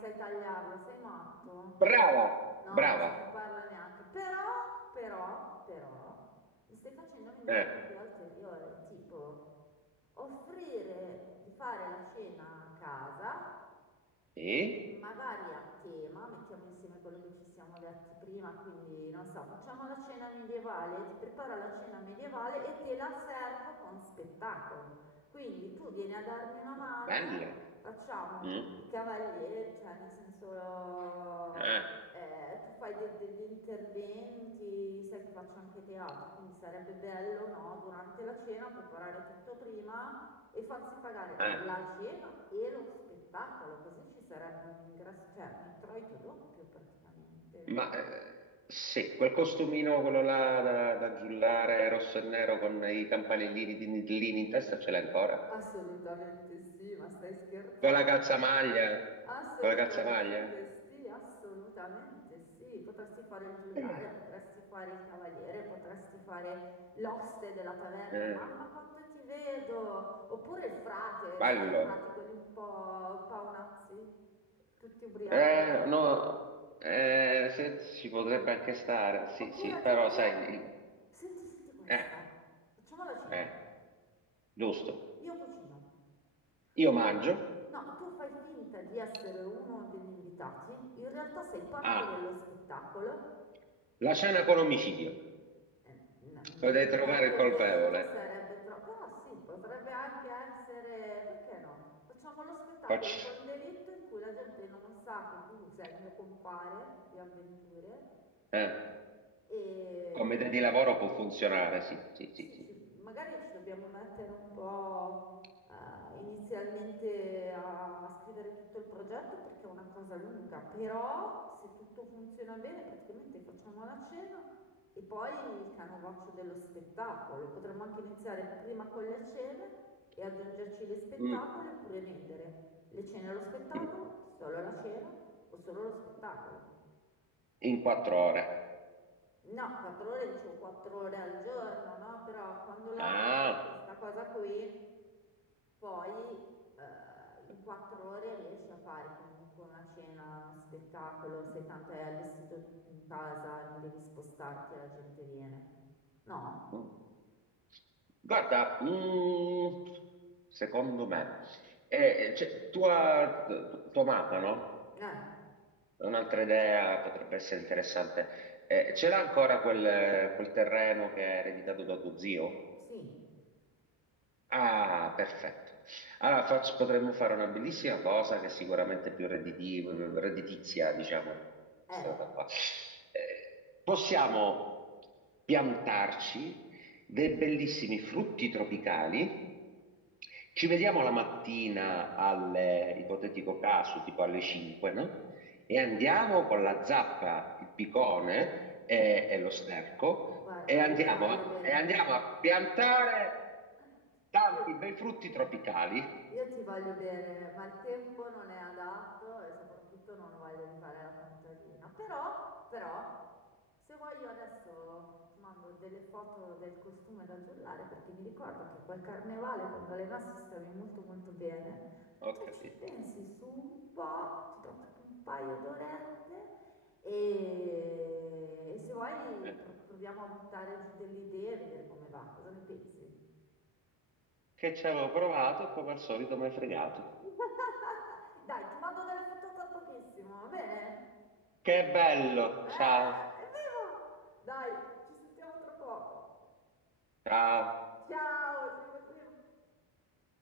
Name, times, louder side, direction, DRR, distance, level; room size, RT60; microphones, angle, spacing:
voice 1, 0.0-1.8 2.6-6.2 6.7-9.4 10.1-13.5 14.9-17.2 17.6-27.4 27.8-28.5 28.8-31.7 32.1-40.2 40.5-47.7 55.5-58.5 59.2-66.7 66.9-74.1 74.8-75.7 79.4-80.4 81.1-82.3 82.9-83.5 85.2-85.8 87.7-93.3 95.8-101.8 102.1-108.0 109.5-110.6 112.5-115.2 115.7-124.4 125.0-129.7 130.2-132.5 132.9-134.1 134.4-135.2 135.5-136.6 139.4-144.7 145.8-146.4 146.8-155.6 156.3-156.6 165.0-165.3 172.9-173.1 181.9-182.2 200.4-201.9 203.8-204.0 204.5-204.6 206.3-213.1 213.9-222.1 222.4-226.5 227.0-233.1 237.2-241.0 242.6-244.0 244.4-244.8 245.1-246.2 248.1-249.3, left 1 dB, 5° left, 0 dB, 4.7 m, -44 dB
voice 2, 1.8-2.3 2.7-3.1 7.5-7.7 14.4-14.7 27.1-27.5 28.4-28.6 31.6-31.8 41.4-41.6 47.7-48.3 48.7-55.4 57.8-59.0 59.6-60.5 63.8-64.0 68.1-68.4 71.4-71.9 75.3-76.4 76.8-80.6 81.9-82.1 83.3-83.5 84.6-84.9 86.8-87.4 91.8-92.0 94.0-95.1 96.6-98.0 102.9-103.3 108.5-108.7 110.1-112.0 112.3-112.4 131.2-131.4 133.7-133.9 137.6-138.5 143.0-143.6 156.7-156.9 158.2-159.7 160.5-163.7 163.9-164.6 166.0-172.5 174.5-175.5 175.9-181.4 182.0-182.1 182.5-183.5 183.9-184.6 185.5-189.3 190.3-195.1 195.4-197.4 197.8-198.5 198.9-200.2 200.7-201.4 201.6-203.3 204.3-206.1 222.2-222.4 234.6-236.9 241.6-242.5 242.8-243.1 247.3-247.7, right 3 dB, 15° right, 5 dB, 1.9 m, -31 dB
22.5 x 22.5 x 6.0 m, 1.4 s
cardioid pair, 180°, 47 cm